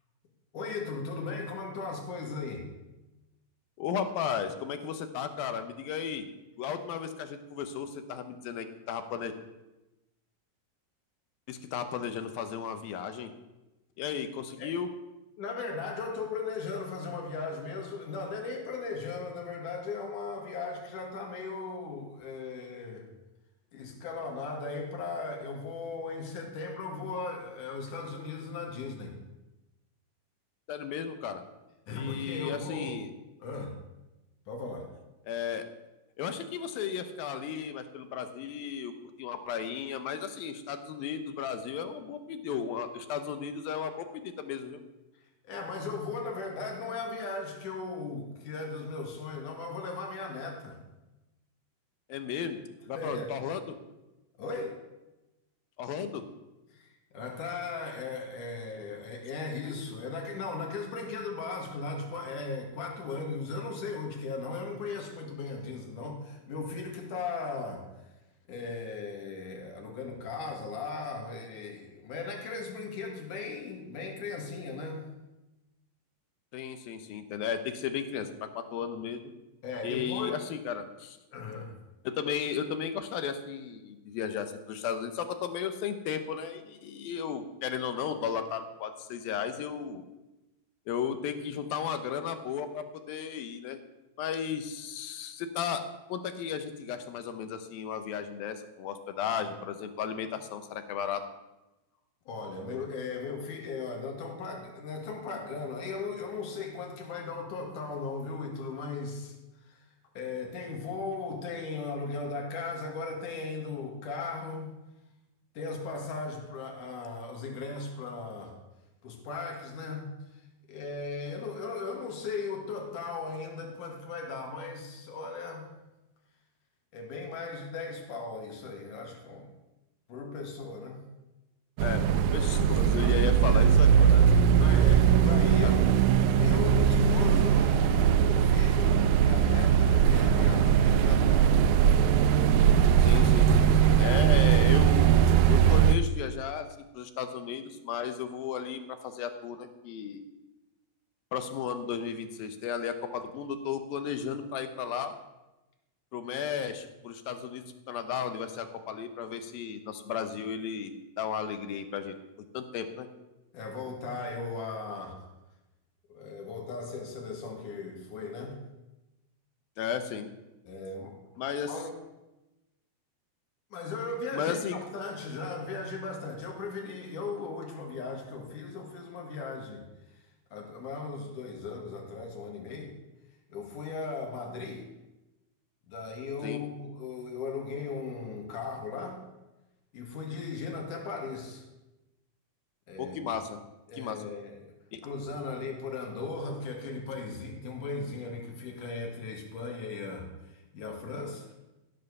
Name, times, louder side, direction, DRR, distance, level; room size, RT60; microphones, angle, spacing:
voice 1, 0.5-2.7 14.6-14.7 15.4-23.1 23.7-29.2 31.9-32.9 33.4-33.8 34.5-34.9 45.4-50.8 52.9-53.3 54.4-54.8 56.7-56.9 57.1-67.8 68.5-75.1 79.6-80.4 81.3-81.7 102.3-109.3 109.6-109.8 110.1-114.7 115.5-118.5 119.0-120.1 120.7-125.7 126.9-129.5 130.1-131.0 133.3-134.0 134.5-135.9 136.2-141.6 144.0-144.5 163.5-165.3 166.1-168.6 170.6-171.9 173.7-179.8 180.5-182.9 183.5-184.8 185.9-189.2 189.9-191.6 192.9-193.2 193.9-194.7 195.0-201.5, left 4 dB, 65° left, 1 dB, 3.4 m, -37 dB
voice 2, 3.8-6.3 6.6-9.3 11.5-13.3 14.0-14.9 30.7-31.4 31.9-33.1 35.3-35.7 36.2-38.9 39.2-44.8 52.1-53.8 55.8-56.3 76.5-79.3 79.8-81.2 82.0-90.0 90.9-93.8 94.2-95.8 96.1-101.2 131.8-134.4 135.5-135.7 143.0-146.7 146.9-150.2 151.3-155.1 156.1-162.2 162.5-163.1 169.8-170.3 171.4-171.8 174.3-174.8 186.4-186.7 193.0-193.6 193.9-194.2 194.9-195.0, left 8 dB, 80° left, 9 dB, 2.8 m, -34 dB
sound 1, 131.8-146.0, right 8 dB, 80° right, 1.8 m, -21 dB
16.5 x 7.6 x 6.7 m, 1.0 s
omnidirectional pair, 4.1 m